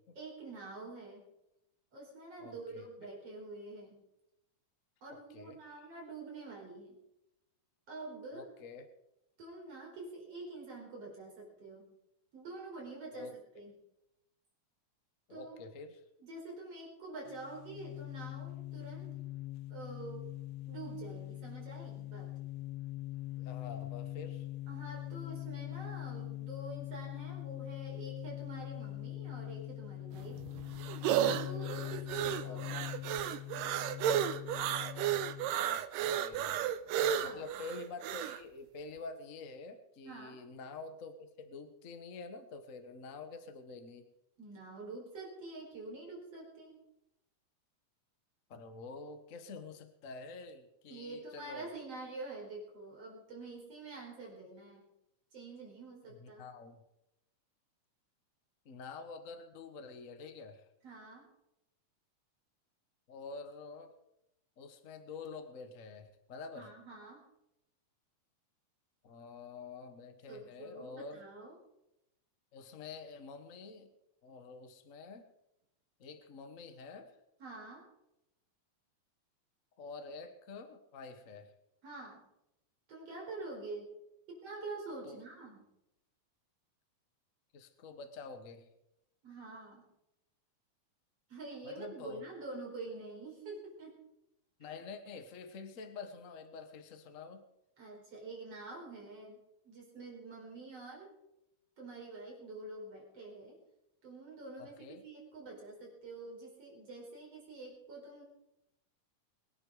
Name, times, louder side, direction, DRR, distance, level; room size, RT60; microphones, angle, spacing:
voice 1, 0.2-1.2 1.9-4.0 5.0-7.0 7.9-8.5 9.4-11.9 12.3-13.3 13.6-13.7 15.3-15.6 16.2-19.2 19.7-20.3 20.6-22.3 24.7-30.4 31.4-32.8 37.0-37.5 40.0-40.4 44.4-46.8 50.9-54.9 55.3-56.4 60.8-61.3 66.5-67.2 70.3-71.6 77.4-77.9 81.8-82.2 82.9-83.9 84.3-85.7 89.2-89.9 91.3-94.0 97.8-99.4 99.6-101.1 101.8-103.6 104.0-108.2, right 2 dB, 45° right, -2 dB, 5.8 m, -47 dB
voice 2, 2.4-3.1 5.1-5.6 8.3-8.9 13.1-13.6 15.3-16.0 23.4-24.5 32.4-32.6 35.5-36.6 37.2-44.1 48.5-51.7 56.1-56.8 58.6-60.6 63.1-63.9 64.6-66.7 69.0-71.2 72.5-73.9 74.2-75.3 76.0-77.2 79.8-81.5 85.0-85.2 87.5-88.7 91.6-92.2 94.6-97.5 104.6-105.0, left 4 dB, 65° left, 7 dB, 0.7 m, -48 dB
sound 1, 17.3-35.5, left 15 dB, 85° left, 2.3 m, -43 dB
sound 2, 30.1-38.4, right 10 dB, 90° right, 2.4 m, -33 dB
22.5 x 10.0 x 5.0 m, 0.85 s
omnidirectional pair, 3.8 m